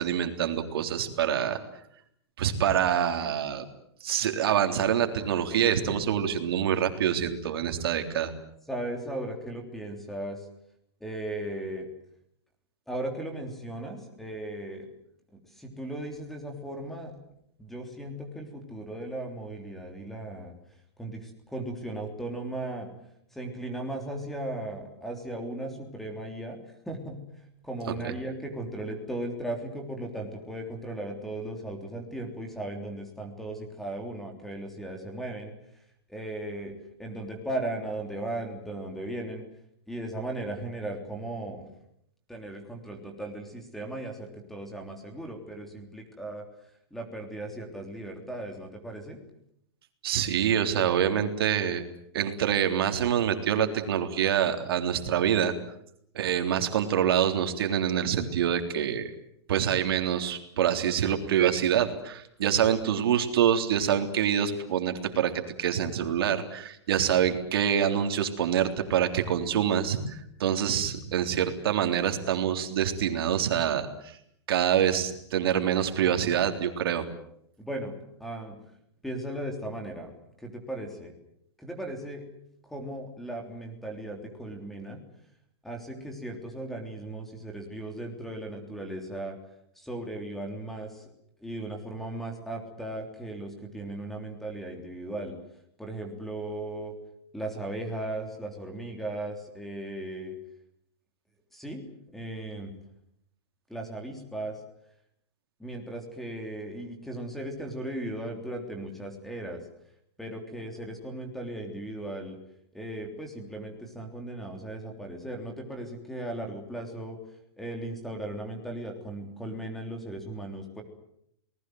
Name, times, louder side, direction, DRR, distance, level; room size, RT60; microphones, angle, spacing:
voice 1, 0.0-1.6 2.4-3.6 4.0-8.3 50.0-51.9 52.1-55.5 56.2-59.1 59.5-65.3 65.6-74.1 74.5-77.0, right 9 dB, 60° right, 6 dB, 3.5 m, -26 dB
voice 2, 8.7-10.5 11.0-11.9 12.9-14.9 15.3-17.1 17.6-20.6 21.0-22.9 23.3-26.6 26.8-27.2 27.6-35.8 36.1-39.4 39.9-41.7 42.3-46.5 46.9-49.2 77.6-78.6 79.0-81.1 81.6-82.2 82.6-85.0 85.6-89.4 89.7-91.0 91.4-95.4 95.8-97.0 97.3-100.4 101.5-101.8 102.1-102.7 103.7-104.6 105.6-109.6 110.2-112.4 112.7-117.2 117.6-120.8, right 1 dB, ahead, 4 dB, 3.4 m, -37 dB
29.0 x 20.0 x 7.9 m, 0.73 s
hypercardioid pair, 170°, 14 cm